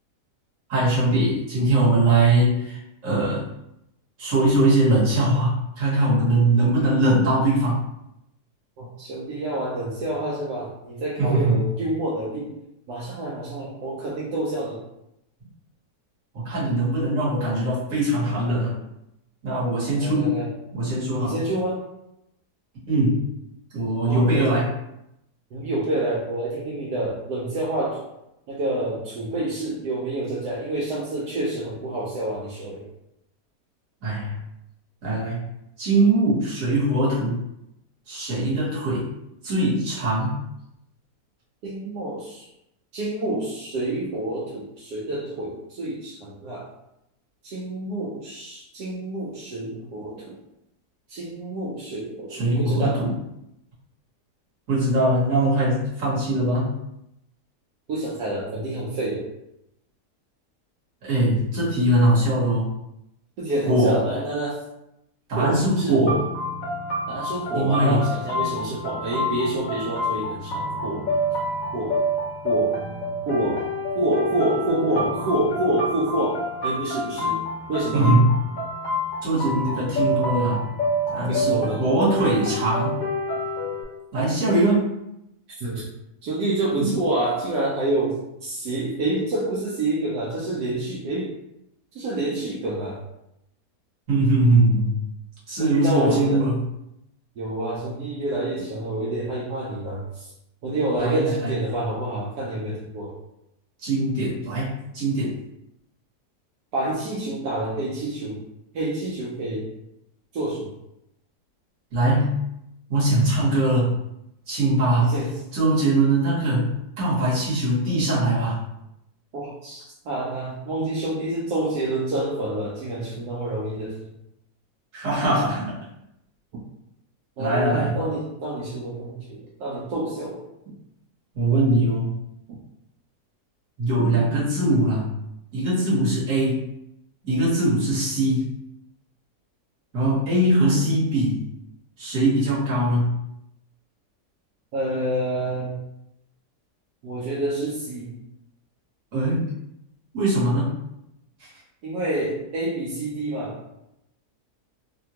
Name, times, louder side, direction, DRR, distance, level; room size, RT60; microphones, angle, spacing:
voice 1, 0.7-3.4 4.2-7.8 11.2-11.6 16.3-18.8 19.4-20.4 20.7-21.3 22.9-23.2 23.7-24.7 34.0-34.3 35.0-35.5 35.8-37.4 38.1-39.1 39.4-40.4 52.3-53.1 54.7-56.7 61.0-62.7 63.7-64.0 65.3-66.2 67.5-68.0 77.9-78.4 79.2-80.6 81.1-83.0 84.1-84.9 86.8-86.9 94.1-94.9 95.5-96.5 101.0-101.5 103.8-105.3 111.9-112.4 112.9-113.9 114.5-115.2 115.5-118.6 124.9-125.8 127.4-127.9 131.3-132.2 133.8-135.1 135.5-136.6 137.2-138.5 139.9-141.4 142.0-143.2 149.1-149.5 150.1-150.7 151.4-151.5, right 1 dB, 55° right, -7 dB, 1.6 m, -21 dB
voice 2, 8.8-12.6 12.9-14.8 19.8-20.5 21.2-21.8 24.1-24.5 25.5-28.1 28.5-32.8 41.6-42.5 42.9-46.7 47.4-50.4 51.1-53.0 57.9-59.3 63.4-64.6 65.4-66.3 67.1-71.1 71.7-72.0 72.4-72.8 73.2-73.7 73.9-77.4 77.7-78.1 81.3-82.0 85.6-85.9 86.2-91.3 91.9-93.0 95.6-96.5 97.4-100.3 100.6-103.1 106.7-108.4 108.7-109.7 110.3-110.7 115.0-115.4 119.3-124.0 127.4-130.4 134.1-134.3 140.7-140.8 144.7-145.8 147.0-148.2 151.8-153.6, right 1 dB, 80° right, -6 dB, 1.2 m, -28 dB
sound 1, 66.1-83.8, equal, 65° left, 1.1 m, -28 dB
3.3 x 2.2 x 2.8 m, 0.82 s
omnidirectional pair, 1.8 m